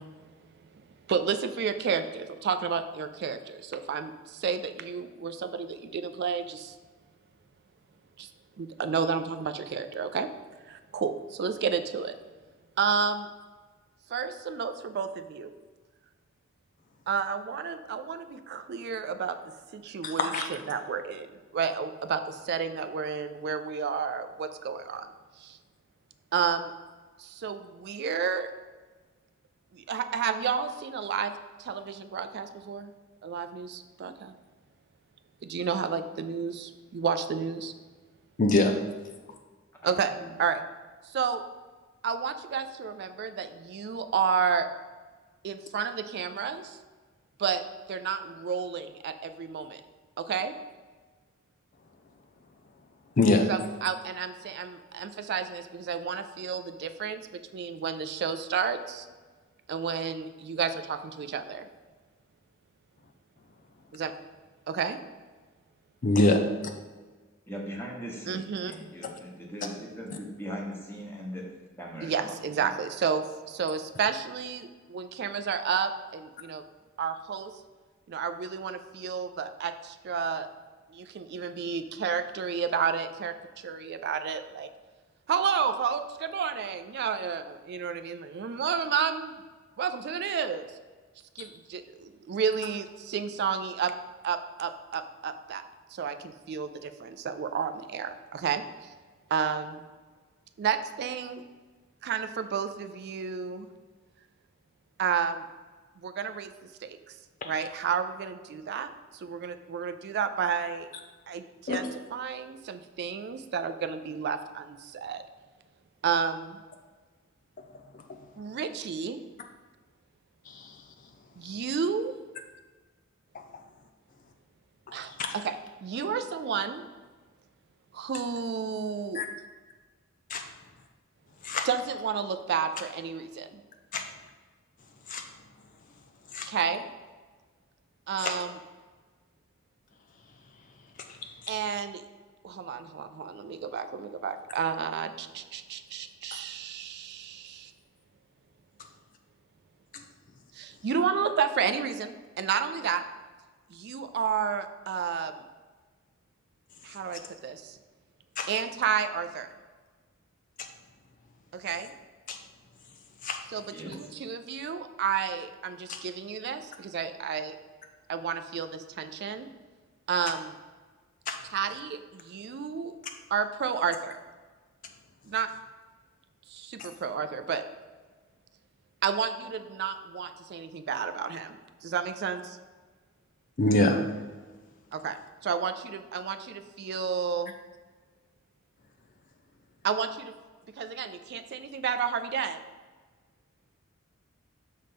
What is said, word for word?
but listen for your characters. I'm talking about your characters. So if I say that you were somebody that you didn't play, just, just know that I'm talking about your character, okay? Cool, so let's get into it. Um, first, some notes for both of you. Uh, I want to I want to be clear about the situation that we're in, right? About the setting that we're in, where we are, what's going on. Um, so we're, ha- have y'all seen a live television broadcast before? A live news broadcast? Do you know how, like, the news, you watch the news? Yeah. Okay, all right. So I want you guys to remember that you are in front of the cameras, but they're not rolling at every moment, okay? Yeah. So I, and I'm saying I'm emphasizing this because I want to feel the difference between when the show starts and when you guys are talking to each other. Is that okay? Yeah. Yeah, behind the scene. Mm-hmm. There's a difference behind the scene and the camera. Yes, exactly. So, so especially when cameras are up and, you know, our host, you know, I really want to feel the extra. You can even be character-y about it, caricature-y about it, like, hello, folks, good morning. Yeah, yeah. You know what I mean? Like, welcome to the news. Just give, just really sing-songy, up, up, up, up, up that, so I can feel the difference that we're on the air, okay? Um, next thing, kind of for both of you, um, we're gonna raise the stakes, right? How are we gonna do that? So we're gonna we're gonna do that by identifying some things that are gonna be left unsaid. Um, Richie, you, okay, you are someone who doesn't want to look bad for any reason. Okay? Um, and hold on, hold on, hold on. Let me go back. Let me go back. Uh, you don't want to look bad for any reason. And not only that, you are, um, how do I put this? Anti-Arthur. Okay? So between the two of you, I, I'm just giving you this because I, I, I want to feel this tension. Um, Patty, you are pro-Arthur. Not super pro-Arthur, but I want you to not want to say anything bad about him. Does that make sense? Yeah. Okay. So I want you to, I want you to feel, I want you to, because again, you can't say anything bad about Harvey Dent.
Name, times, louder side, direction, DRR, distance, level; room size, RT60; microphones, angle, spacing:
voice 1, 0.8-6.8 8.2-8.3 8.6-10.3 10.6-12.2 12.8-13.3 14.1-15.5 17.1-19.4 19.7-25.1 25.4-25.6 26.3-26.7 27.2-28.5 29.7-31.3 31.6-32.9 33.2-34.3 35.4-37.7 39.8-40.6 41.0-41.4 42.0-44.7 45.4-46.8 47.4-47.6 47.9-49.8 50.2-50.5 53.5-59.1 59.7-61.7 63.9-64.1 64.7-65.0 68.3-68.7 72.0-76.6 77.0-77.5 78.1-80.5 80.9-84.7 85.3-89.3 89.8-90.7 91.4-93.9 94.2-95.6 95.9-98.9 99.3-99.8 100.6-101.4 102.0-103.7 105.0-105.4 106.0-106.5 106.8-107.2 107.4-110.9 111.3-115.2 116.0-116.6 118.4-119.2 121.4-122.1 124.9-126.8 127.9-129.2 131.6-133.6 136.5-136.9 138.1-138.6 141.5-142.0 142.4-147.7 150.5-153.0 153.7-155.3 156.8-157.8 158.5-159.5 161.5-161.9 163.5-167.6 168.1-169.5 170.1-170.6 171.5-172.9 173.3-174.2 175.2-175.5 176.5-177.6 179.0-181.6 181.8-182.6 184.9-187.5 189.8-190.3 190.8-192.6, right 6 dB, 55° right, 10 dB, 0.4 m, -31 dB
voice 2, 20.0-20.5 38.4-38.7 53.2-53.5 66.0-66.4 107.4-107.5 111.7-111.8 120.5-120.7 121.5-121.6 125.2-125.3 129.1-129.3 130.3-130.4 131.4-131.7 133.9-134.0 135.1-135.2 136.3-136.5 138.2-138.3 158.4-158.5 162.3-162.4 163.2-163.4 165.9-166.0 171.3-171.4 183.6-184.0, left 2 dB, 40° left, 5 dB, 0.5 m, -24 dB
voice 3, 67.5-71.4 71.8-72.7 163.7-163.9, equal, 10° left, -1 dB, 1.2 m, -39 dB
6.4 x 3.5 x 5.8 m, 1.3 s
head